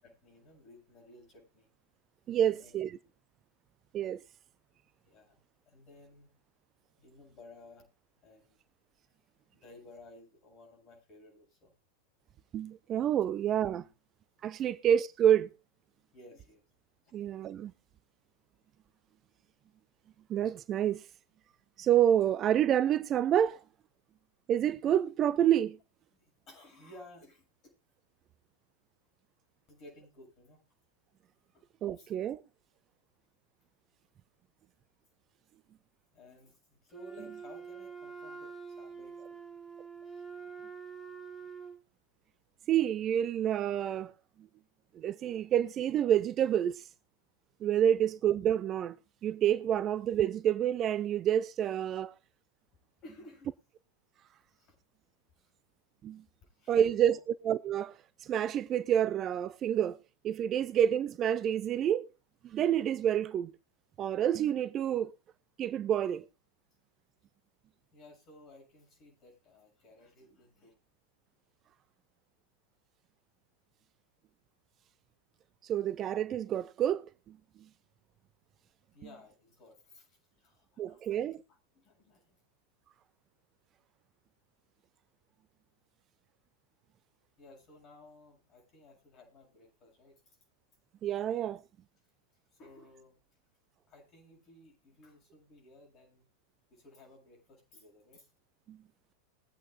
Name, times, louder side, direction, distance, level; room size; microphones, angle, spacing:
voice 1, 0.0-1.7 2.3-2.8 3.0-3.1 5.0-6.3 7.0-7.9 8.2-8.6 9.5-11.7 13.8-13.9 16.1-16.6 26.1-27.4 29.7-30.6 31.5-31.6 32.0-32.1 36.1-39.4 40.0-40.2 53.0-53.5 54.6-54.8 56.5-57.2 67.9-70.7 78.9-82.4 87.4-90.2 92.5-93.2 93.9-96.3 96.7-98.3, left 2 dB, 35° left, 7.3 m, -56 dB
voice 2, 2.3-2.9 3.9-4.2 12.5-13.8 14.4-15.5 17.1-17.7 20.3-21.1 21.8-23.6 24.5-25.8 31.8-32.4 42.7-44.1 45.0-46.9 47.6-49.0 49.2-52.1 56.0-56.2 56.7-57.2 57.4-57.9 58.2-60.0 60.2-62.1 62.4-63.5 64.0-65.1 65.6-66.3 75.6-77.1 80.8-81.4 91.0-91.6 98.7-98.8, right 10 dB, 30° right, 0.5 m, -28 dB
Wind instrument woodwind instrument, 36.9-41.8, right 5 dB, ahead, 2.3 m, -46 dB
22.0 x 8.5 x 2.4 m
figure-of-eight pair, 90°, 0 cm